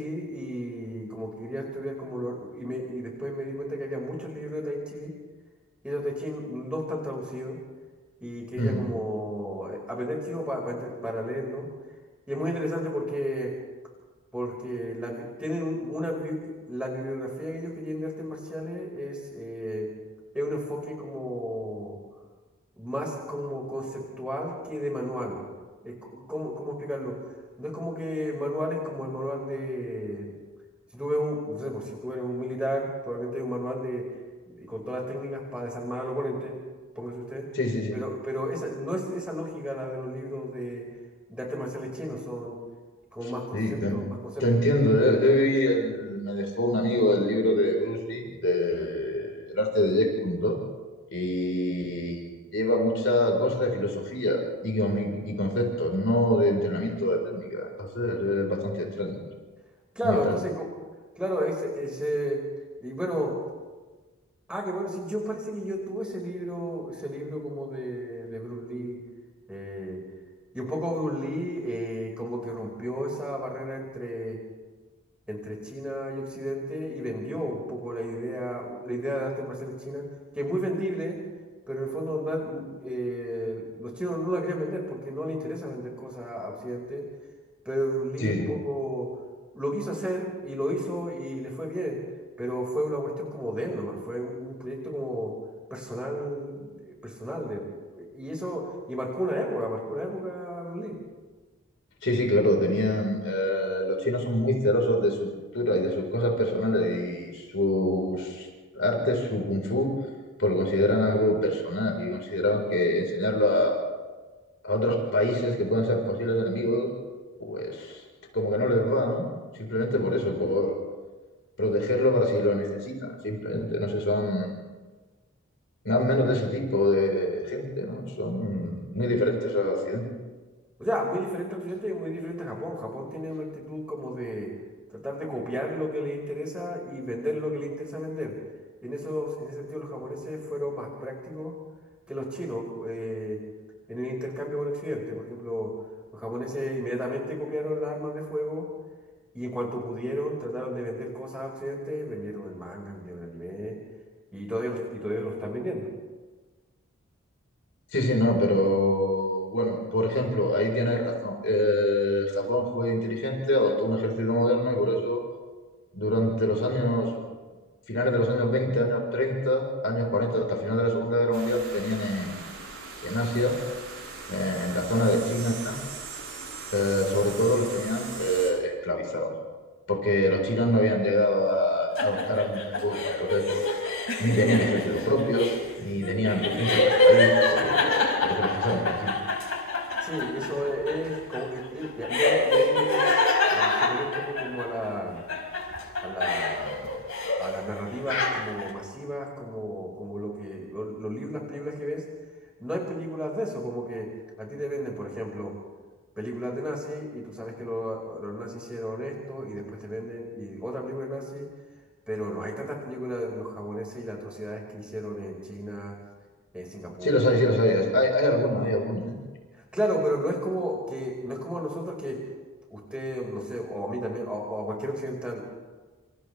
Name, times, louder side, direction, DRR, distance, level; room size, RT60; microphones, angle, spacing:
voice 1, 0.0-5.1 5.8-7.6 8.2-11.7 12.3-13.5 14.3-19.9 20.3-22.0 22.8-25.4 25.8-27.2 27.6-30.3 30.9-34.1 34.4-36.6 36.9-37.4 37.9-40.8 41.3-42.6 43.1-44.4 59.9-60.7 61.2-62.4 62.8-63.3 64.5-69.0 69.5-70.0 70.5-74.4 75.3-80.0 80.3-81.2 81.7-87.0 87.6-89.1 89.5-92.0 92.4-95.3 95.7-97.6 97.9-101.0 130.8-134.5 134.9-138.3 138.8-141.5 142.1-143.4 143.9-145.7 146.1-148.7 149.3-153.8 154.3-155.9 190.0-193.0 193.5-195.2 196.0-196.9 197.4-202.0 202.6-204.1 204.4-205.5 206.2-211.5 212.1-215.9 216.5-217.4 219.7-222.2 222.7-225.5, equal, 5° right, -1 dB, 4.9 m, -32 dB
voice 2, 37.5-38.0 43.5-44.0 44.4-50.6 51.1-59.2 60.0-60.4 88.2-88.5 102.0-108.5 108.7-109.9 110.4-113.7 114.6-116.9 117.4-118.0 118.3-119.3 119.6-120.7 121.6-124.6 125.8-130.1 157.9-165.2 165.9-167.1 167.9-172.3 173.0-173.6 174.3-175.8 176.7-179.3 179.9-183.7 184.2-185.5 185.8-189.2 217.0-219.2, left 1 dB, 60° left, 1 dB, 4.5 m, -25 dB
sound 1, 171.3-178.5, right 4 dB, 85° right, 7.9 m, -40 dB
sound 2, 182.0-194.9 195.3-197.6 197.8-198.7, left 2 dB, 85° left, 4.8 m, -25 dB
28.0 x 28.0 x 3.4 m, 1.3 s
head